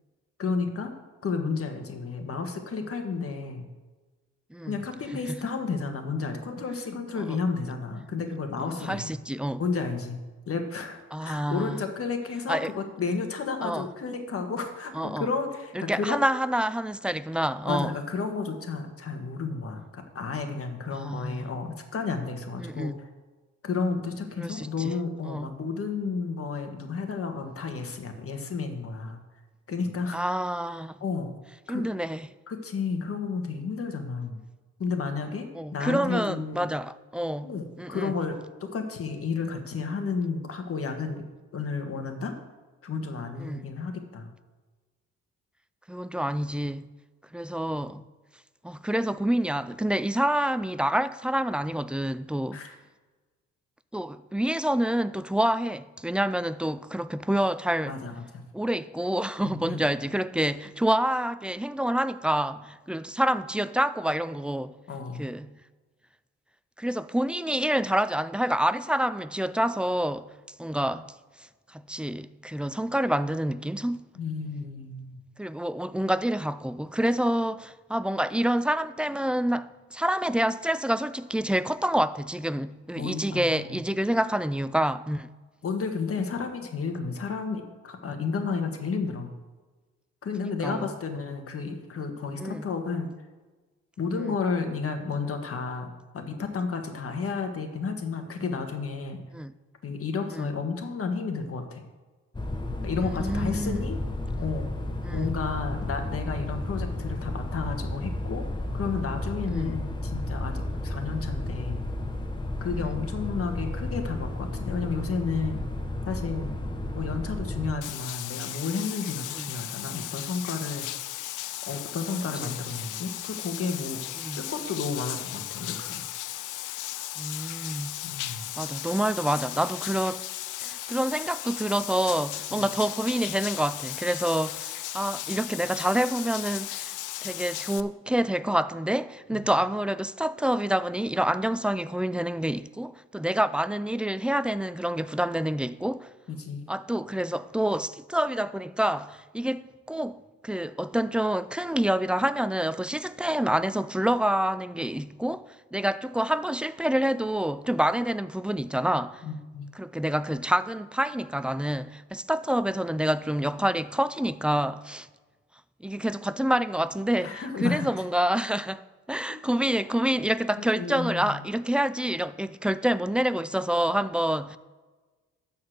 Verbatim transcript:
그러니까 그 왜 뭔지 알지? 왜 마우스 클릭하는데 그냥 음. 카피 페이스트 하면 되잖아. 뭔지 알지? 컨트롤 C, 컨트롤 V 어, 하면 되잖아. 근데 그걸 어, 할 마우스로 수 해. 있지. 어. 뭔지 알지? 랩 아, 오른쪽 클릭해서 아, 에, 그거 메뉴 찾아가지고 어, 클릭하고 어, 어. 그런 이렇게 그러니까 그런 하나하나 하는 스타일이구나. 맞아. 그러니까 어. 그런 거조차 잘 모르는 거야. 그러니까 아예 그냥 그런 거에 아, 어, 습관이 안 돼 응, 있어가지고 응. 그런 것부터 그럴 수 시작해서 있지. 너무 어, 막 어. 모든 거에 누가 해달라고 하면 다 예스야. 예스맨인 거야. 그니까 아, 어, 그, 힘드네. 그치. 그런 거 되게 힘들잖아. 근데 만약에 어, 그러면, 나한테도 맞아. 어, 어, 응, 그런 응. 걸 똑같이 일을 같이 하는, 하고 야근을 원한다? 그건 좀 응. 아니긴 하겠다. 그건 좀 아니지. 그래서, 어, 그래서 고민이야. 근데 이 사람이 나갈 사람은 아니거든. 또, 또, 위에서는 또 좋아해. 왜냐면은 또 그렇게 보여, 잘, 맞아, 맞아. 오래 있고, 뭔지 음, 알지? 그렇게 좋아하게 행동을 하니까. 그리고 또 사람 쥐어짜고 막 이런 거, 어, 그, 그래서 본인이 일을 잘하지 않는데, 하여간 아래 사람을 쥐어짜서 뭔가 같이 그런 성과를 만드는 느낌? 성, 음, 그리고 뭐, 뭐- 뭔가 일을 갖고 오고. 그래서, 아, 뭔가 이런 사람 때문, 사람에 대한 스트레스가 솔직히 제일 컸던 것 같아. 지금 그 뭔가, 이직에, 이직을 생각하는 이유가, 음. 뭔들 근데 사람이 제일 그 사람이 아, 인간관계가 제일 힘들어. 근데 내가 그니까, 봤을 때는 그, 그 거의 음, 스타트업은 모든 음, 거를 네가 먼저 다 밑바탕까지 다 해야 되긴 하지만 그게 나중에 음, 그 이력서에 음, 엄청난 힘이 될 것 같아. 그러니까 이런 것까지 다 음, 했으니 어, 음, 뭔가 나, 내가 이런 프로젝트를 다 맡아가지고 했고 그러면 나중에는 음, 진짜 아직 사 년 차인데 그게 음, 엄청나게 크게 다가올 것 같은데 왜냐면 요새는 사실 뭐 연차도 중요하지만 내가 뭘 했는지가 더 중요하잖아. 어떤 성과를 어, 어떤 성과를 만들었는지 그 거기에 뭐쓸 음, 것도 너무 많아진 것 같아 이렇게. 음. 음. 맞아. 너 말도 맞아. 나도 그런, 그런 생각도 들어서 뭔가 더 고민이 되는 것 같아. 그래서, 아, 이렇게 내가 잘해보면은 되게 좋게 될 것 같은데? 근데 또 아무래도 스타트업이다 보니 이런 안정성이 고민되는 게 있고, 또 내가 많은 일을 해야 되는 그런 게 부담되는 게 있고, 그지. 아, 또, 그래서 또 스타트업이다 보니까 이게 꼭 그 어떤 좀 큰 기업이라 하면은 어떤 시스템 안에서 굴러가는 게 있고, 내가 조금 한번 실패를 해도 좀 만회되는 부분이 있잖아. 음, 그렇게 내가 그 작은 파이니까 나는. 스타트업에서는 내가 좀 역할이 커지니까 이게 계속 같은 말인 것 같은데, 그래서 맞아. 뭔가 고민, 고민, 이렇게 딱 결정을, 아, 음, 이렇게 해야지, 이렇게 결정을 못 내리고 있어서 한번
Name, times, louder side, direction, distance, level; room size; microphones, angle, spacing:
voice 1, 0.4-0.9 1.2-3.6 4.6-9.1 9.6-10.2 10.5-16.2 17.7-23.1 23.6-29.2 29.7-30.2 31.0-31.3 31.7-31.8 32.5-34.4 34.8-36.7 37.4-41.2 41.5-42.4 42.8-44.3 52.5-52.7 57.8-58.4 59.4-59.9 64.9-65.2 74.2-75.2 83.0-83.8 85.6-89.3 90.2-93.1 94.0-99.2 99.8-101.8 102.8-104.0 104.4-104.7 105.1-108.4 108.7-111.8 112.6-115.6 116.0-116.5 116.9-120.9 121.7-124.0 124.3-126.0 128.0-128.5 132.5-132.6 139.3-139.6 146.3-146.7 159.2-159.7 167.2-168.0 169.3-169.5 170.7-171.4, left 4 dB, 50° left, 1.7 m, -32 dB
voice 2, 4.5-4.8 5.1-5.4 7.3-7.4 8.6-9.6 11.1-11.8 12.5-12.7 13.6-13.9 14.9-15.3 15.8-18.0 21.0-21.5 22.6-23.0 24.4-25.0 25.3-25.5 30.1-31.0 31.7-32.3 35.6-38.2 43.4-43.6 45.9-46.9 47.3-48.0 48.6-52.6 53.9-58.0 58.5-64.8 65.2-65.6 66.8-70.3 70.6-71.1 71.4-74.0 75.4-85.3 90.4-90.9 92.4-92.7 94.2-94.3 99.3-99.5 100.3-100.6 103.1-103.8 105.0-105.4 109.5-109.7 112.8-113.0 119.3-119.6 122.4-122.6 124.2-124.4 127.2-128.0 128.6-130.2 130.6-136.9 137.2-146.1 146.7-155.5 155.7-159.2 159.8-165.1 165.8-168.8 169.1-174.6, right 1 dB, 5° right, 0.3 m, -27 dB
sound 1, 102.3-117.7, left 1 dB, 15° left, 1.3 m, -32 dB
Bathtub (filling or washing), 117.8-137.8, left 15 dB, 80° left, 0.5 m, -36 dB
12.5 x 4.3 x 8.0 m
cardioid pair, 90°, 30 cm